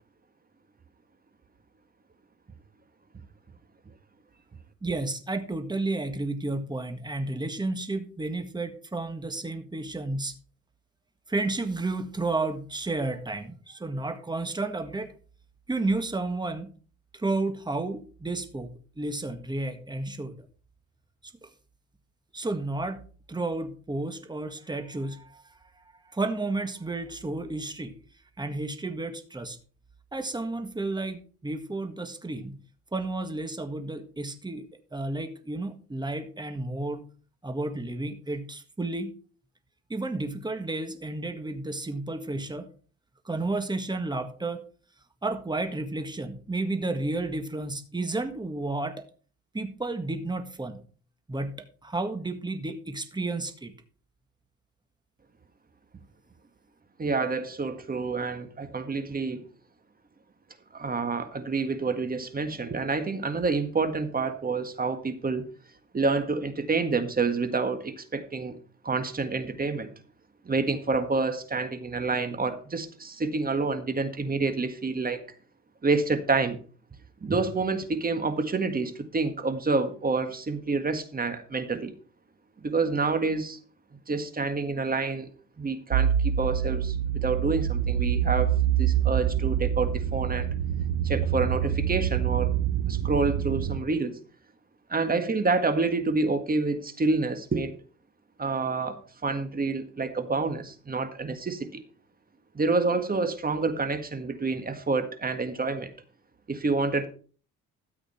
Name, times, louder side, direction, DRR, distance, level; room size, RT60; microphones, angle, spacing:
voice 1, 4.8-10.4 11.3-15.1 15.7-16.7 17.1-20.4 21.2-21.5 22.3-23.0 23.3-25.4 26.1-27.9 28.4-29.6 30.1-32.6 32.9-37.1 37.4-39.1 39.9-42.7 43.2-44.6 45.2-49.0 49.5-50.8 51.3-53.7, right 2 dB, 15° right, 8 dB, 1.6 m, -32 dB
voice 2, 57.0-59.5 60.7-65.5 65.9-68.6 68.8-69.9 70.4-75.2 75.8-76.6 77.2-81.9 82.6-83.6 84.1-85.3 85.6-86.9 87.2-90.5 91.0-92.6 92.9-94.2 94.9-97.7 98.4-101.8 102.5-105.9 106.5-107.1, right 3 dB, 30° right, 8 dB, 1.8 m, -28 dB
sound 1, 85.9-93.8, right 9 dB, 90° right, 1.0 m, -26 dB
13.0 x 8.0 x 4.4 m, 0.40 s
cardioid pair, 90°, 30 cm